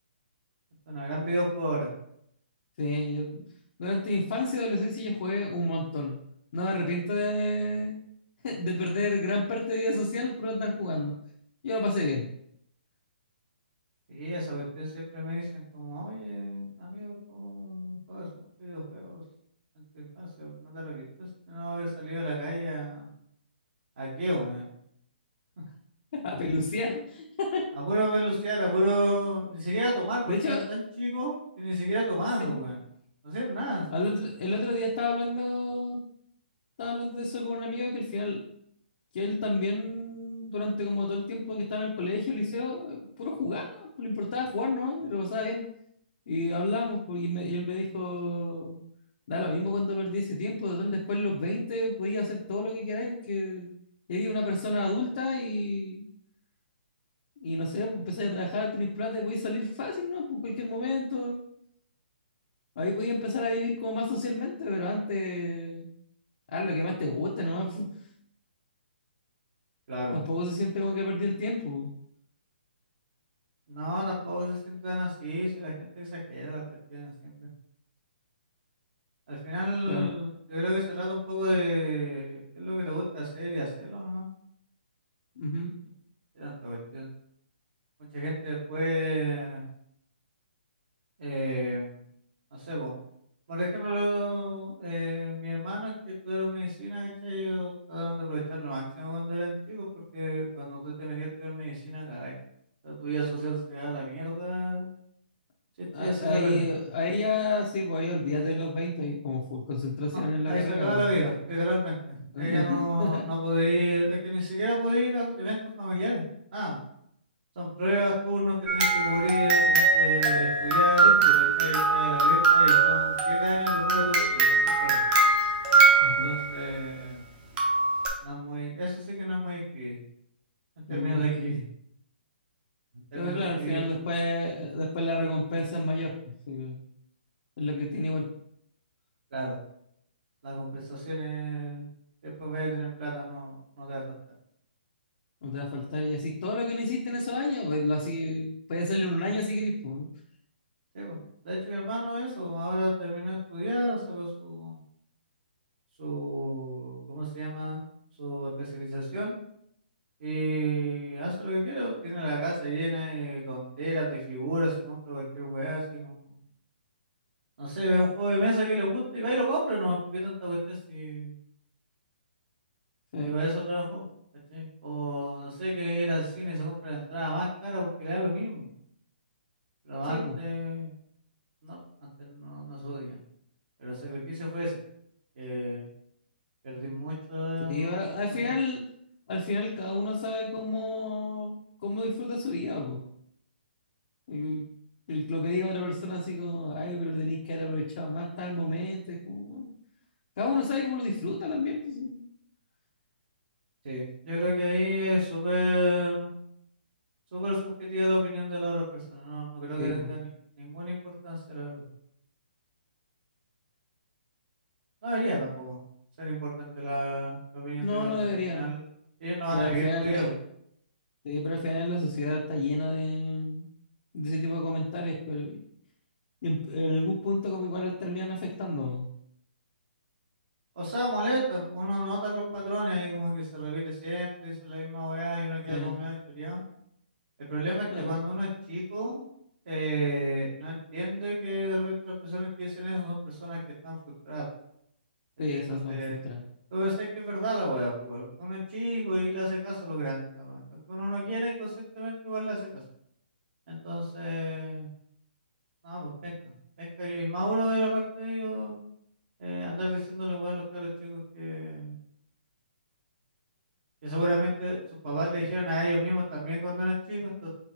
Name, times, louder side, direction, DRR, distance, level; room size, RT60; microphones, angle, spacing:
voice 1, 0.9-1.9 14.1-19.2 19.9-23.1 24.0-24.7 27.8-32.8 33.2-33.8 69.9-70.2 73.7-76.6 76.9-77.3 79.3-84.3 86.3-87.1 88.1-89.7 91.2-92.0 92.5-92.9 93.5-102.3 102.8-104.9 105.8-106.6 110.1-116.2 116.5-116.8 117.5-125.0 126.0-127.3 128.2-130.0 130.9-131.6 133.1-134.0 139.3-139.6 140.4-141.8 142.2-144.1 150.9-151.2 151.4-154.8 156.0-157.8 158.2-159.3 160.2-166.3 167.6-171.3 173.2-174.0 174.5-178.7 179.8-180.9 181.6-183.2 183.8-184.7 185.4-185.9 186.6-188.0 188.4-188.5 203.8-206.3 207.3-210.3 210.6-211.8 215.0-215.8 216.2-218.8 219.2-220.3 230.8-236.6 237.4-239.2 239.6-244.0 244.2-244.4 245.5-246.2 246.7-252.8 253.7-254.9 255.8-256.3 256.8-258.7 259.4-261.9 264.0-267.5, equal, 60° right, -6 dB, 1.4 m, -31 dB
voice 2, 2.8-3.4 3.8-6.1 6.5-8.0 8.4-11.1 11.6-12.3 26.1-27.7 30.3-30.6 32.4-32.6 33.9-36.0 36.8-38.4 39.1-45.6 46.3-48.8 49.3-53.7 54.1-56.0 57.4-61.4 62.8-65.9 66.5-67.9 70.1-71.9 79.9-80.1 85.4-85.7 105.9-111.1 112.3-113.2 121.0-121.3 126.0-126.4 130.9-131.6 133.1-136.1 136.5-136.8 137.6-138.3 145.4-150.1 173.1-173.3 180.1-180.4 187.7-188.8 189.3-191.5 191.8-193.0 194.3-194.7 195.1-199.7 200.4-202.2 209.8-210.1 217.8-218.7 219.5-220.3 221.2-223.7 224.1-225.6 226.4-229.1 235.7-236.0 237.9-238.2 245.4-246.4, left 2 dB, 55° left, -3 dB, 0.8 m, -30 dB
sound 1, 118.7-126.7 127.6-128.1, right 3 dB, 20° right, 0.7 m, -22 dB
4.5 x 3.6 x 2.8 m, 0.71 s
hypercardioid pair, 145°, 6 cm